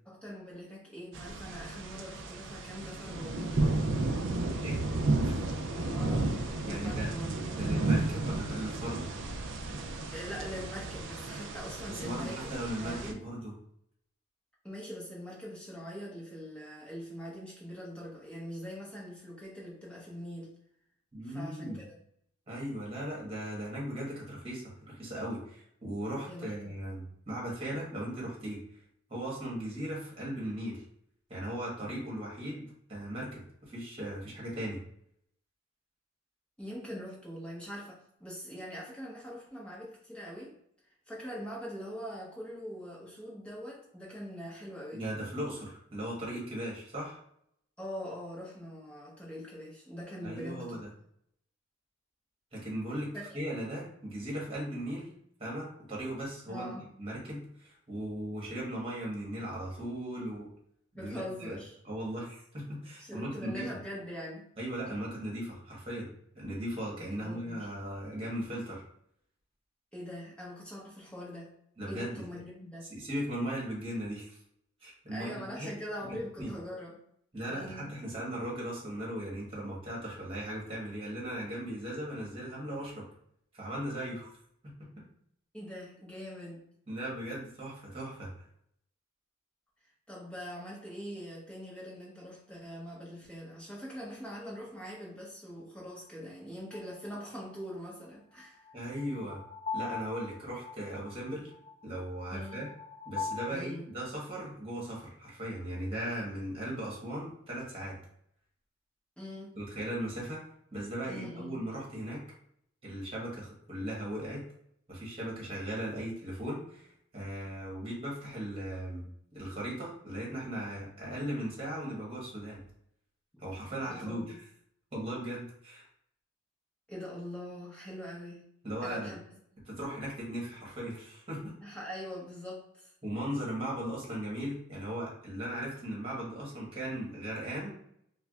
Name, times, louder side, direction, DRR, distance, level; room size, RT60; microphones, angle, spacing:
voice 1, 0.1-3.8 5.7-7.4 10.1-12.4 12.8-13.2 14.6-20.5 21.2-22.0 26.3-26.7 36.6-40.5 41.1-45.0 47.8-50.8 53.1-53.4 56.5-56.9 60.9-61.8 63.0-64.5 64.8-65.0 67.0-67.7 69.9-71.5 71.9-72.9 75.1-77.0 77.5-77.9 85.5-86.7 90.1-98.7 102.3-102.7 103.5-103.9 109.2-109.5 111.1-111.7 123.9-124.4 126.9-128.4 128.8-129.2 131.6-132.9, equal, 5° left, -4 dB, 1.0 m, -43 dB
sound 1, 1.1-13.1, right 2 dB, 60° right, 0.4 m, -33 dB
voice 2, 6.6-9.0 11.9-13.5 21.1-21.8 22.5-28.6 29.1-30.8 31.3-34.8 44.9-47.2 50.2-50.9 52.5-55.1 55.4-56.7 57.0-60.5 60.9-61.6 61.8-63.7 64.6-68.8 71.8-72.2 72.9-74.4 74.8-75.7 76.0-76.5 77.3-83.1 83.5-84.3 84.6-85.0 86.9-88.5 98.7-99.4 99.7-101.5 101.8-102.7 103.0-108.0 109.5-110.4 110.7-112.2 112.8-114.4 114.9-122.6 123.4-124.2 124.9-125.8 128.6-129.1 129.7-131.6 133.0-137.7, right 1 dB, 25° right, -4 dB, 1.3 m, -38 dB
sound 2, 96.7-96.8 98.7-103.5, left 5 dB, 25° left, 0.4 m, -40 dB
4.5 x 2.2 x 2.4 m, 0.71 s
head